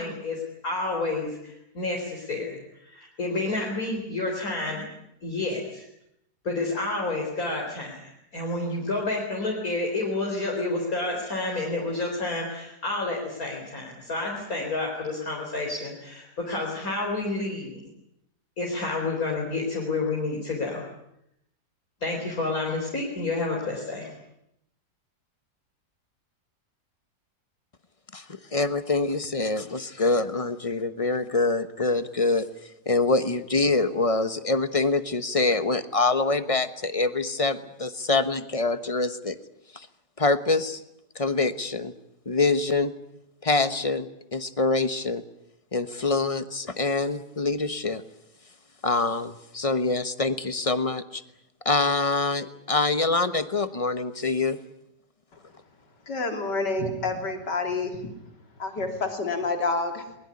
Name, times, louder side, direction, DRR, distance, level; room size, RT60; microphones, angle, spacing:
voice 1, 0.0-4.8 5.2-5.8 6.4-17.8 18.6-20.9 22.0-24.1, left 2 dB, 55° left, -2 dB, 4.7 m, -29 dB
voice 2, 28.1-32.5 32.9-39.4 39.7-39.9 40.2-40.8 41.1-41.9 42.2-42.9 43.4-45.2 45.7-48.0 48.8-51.2 51.6-54.6, left 3 dB, 25° left, 12 dB, 1.1 m, -25 dB
voice 3, 56.1-58.0 58.6-60.2, left 3 dB, 85° left, 5 dB, 3.7 m, -28 dB
22.0 x 21.5 x 9.8 m, 0.79 s
omnidirectional pair, 1.8 m